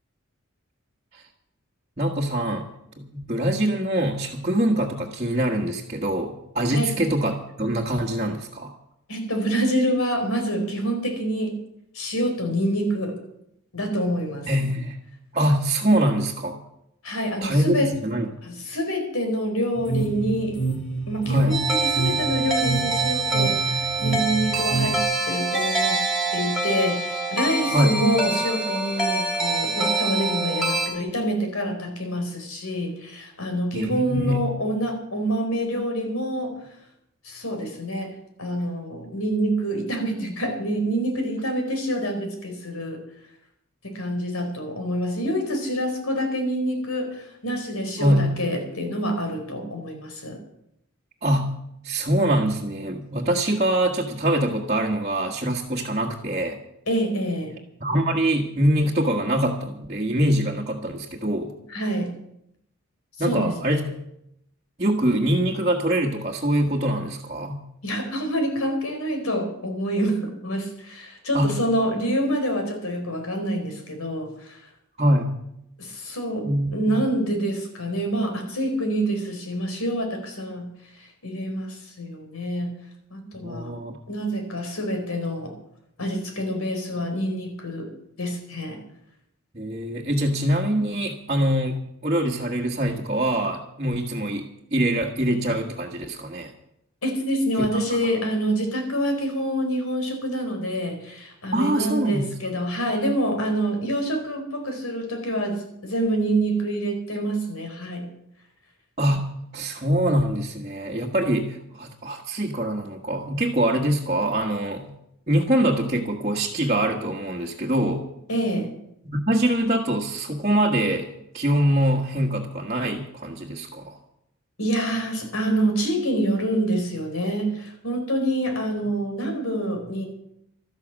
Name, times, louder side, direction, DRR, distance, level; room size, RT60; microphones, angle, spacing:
voice 1, 2.0-2.7 3.0-8.8 14.5-15.0 15.3-16.6 17.4-18.3 21.3-21.6 27.7-28.0 33.7-34.5 48.0-48.4 51.2-51.5 51.8-56.6 57.8-61.5 63.2-63.9 64.8-67.6 71.3-71.6 75.0-75.4 76.4-77.0 83.4-84.0 89.5-96.5 97.6-97.8 101.5-102.3 109.0-114.9 115.3-118.0 119.0-121.1 121.3-124.0, right 1 dB, 30° right, -3 dB, 1.5 m, -24 dB
voice 2, 9.1-11.5 11.9-13.1 13.7-14.5 17.0-17.9 18.4-20.6 21.1-26.0 26.3-36.5 37.2-38.1 38.4-43.0 43.8-50.4 56.9-57.5 61.7-62.1 63.2-63.5 67.8-74.6 75.8-80.7 81.0-82.7 83.1-83.8 84.1-85.5 86.0-87.9 88.2-88.8 97.0-108.1 118.3-118.7 124.6-130.0, right 1 dB, 85° left, 5 dB, 4.3 m, -26 dB
sound 1, 19.8-25.0, right 4 dB, 60° left, 2.3 m, -28 dB
sound 2, 21.5-30.9, right 3 dB, ahead, 3.3 m, -25 dB
13.0 x 11.5 x 7.4 m, 0.79 s
head